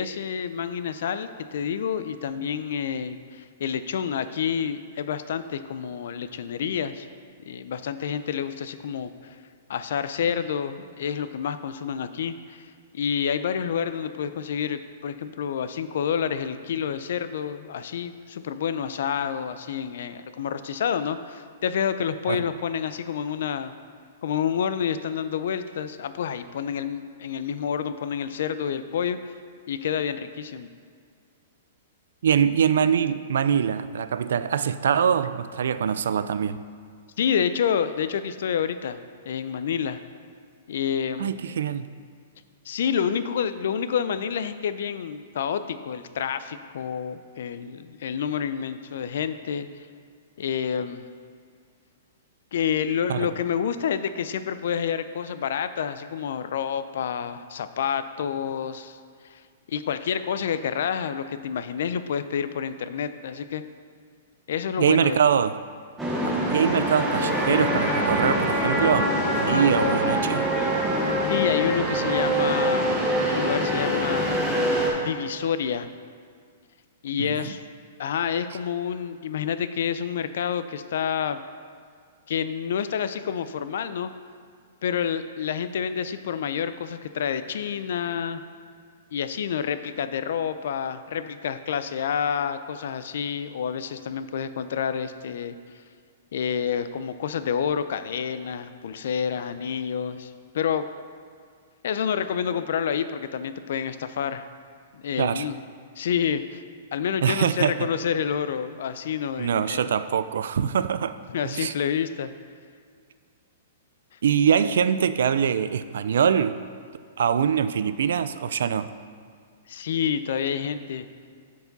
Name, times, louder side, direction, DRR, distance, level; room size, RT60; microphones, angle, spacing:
voice 1, 0.0-7.1 7.4-9.3 9.7-12.7 12.9-23.7 24.2-29.3 29.7-30.7 37.2-39.0 39.3-40.0 40.7-41.3 42.7-49.7 50.4-51.0 52.5-59.0 59.3-59.4 59.7-63.6 64.5-65.2 71.3-72.9 73.3-74.4 74.9-75.9 77.0-77.7 78.0-81.4 82.3-84.1 84.8-88.4 89.1-95.5 96.3-100.9 101.8-104.5 104.9-105.6 106.0-106.6 106.9-109.9 111.3-112.3 119.7-121.0, left 8 dB, 55° left, 12 dB, 0.4 m, -28 dB
voice 2, 32.2-36.6 41.2-41.9 53.1-53.3 64.8-65.5 66.2-70.5 77.2-77.5 105.2-105.4 107.2-107.9 109.4-111.1 111.4-111.7 114.2-116.6 117.2-118.9, right 8 dB, 70° right, 13 dB, 0.3 m, -23 dB
sound 1, 66.0-74.9, equal, 5° right, 0.9 m, -24 dB
9.8 x 4.7 x 4.0 m, 2.1 s
hypercardioid pair, 175°, 0 cm